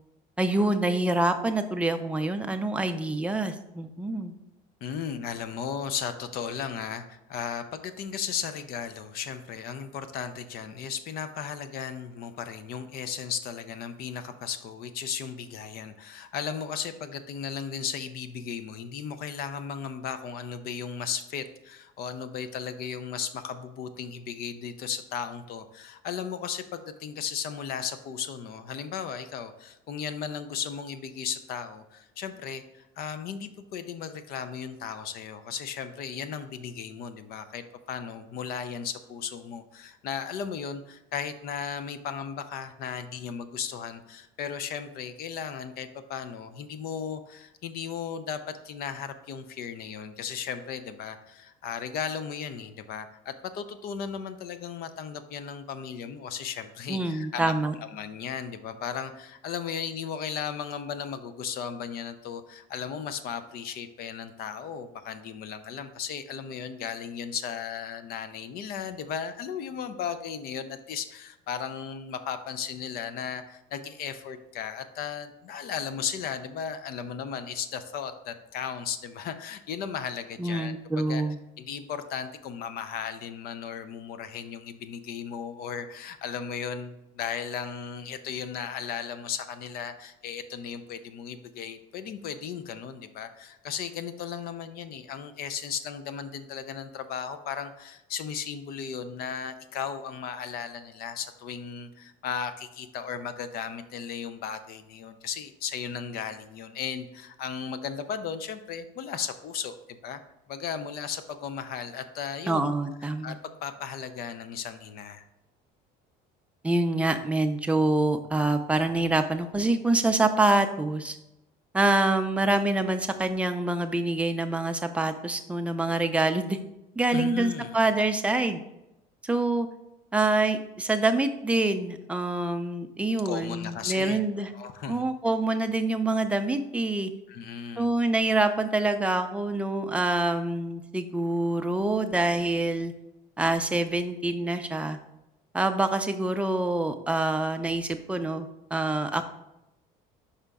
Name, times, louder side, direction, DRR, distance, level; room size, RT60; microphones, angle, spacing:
voice 1, 0.4-4.3 56.9-57.7 80.4-81.4 112.5-113.4 116.6-121.2 121.7-126.6 127.0-128.6 129.2-129.7 130.1-134.5 134.9-137.1 137.8-142.9 143.4-145.0 145.5-149.2, right 2 dB, 5° right, 6 dB, 0.4 m, -26 dB
voice 2, 4.8-57.5 57.8-81.2 81.6-110.2 110.5-112.7 113.0-113.3 113.6-115.3 127.1-127.8 133.2-134.2 134.5-135.1 137.3-137.9, left 7 dB, 55° left, 11 dB, 0.5 m, -36 dB
5.5 x 5.0 x 3.5 m, 0.91 s
cardioid pair, 130°, 18 cm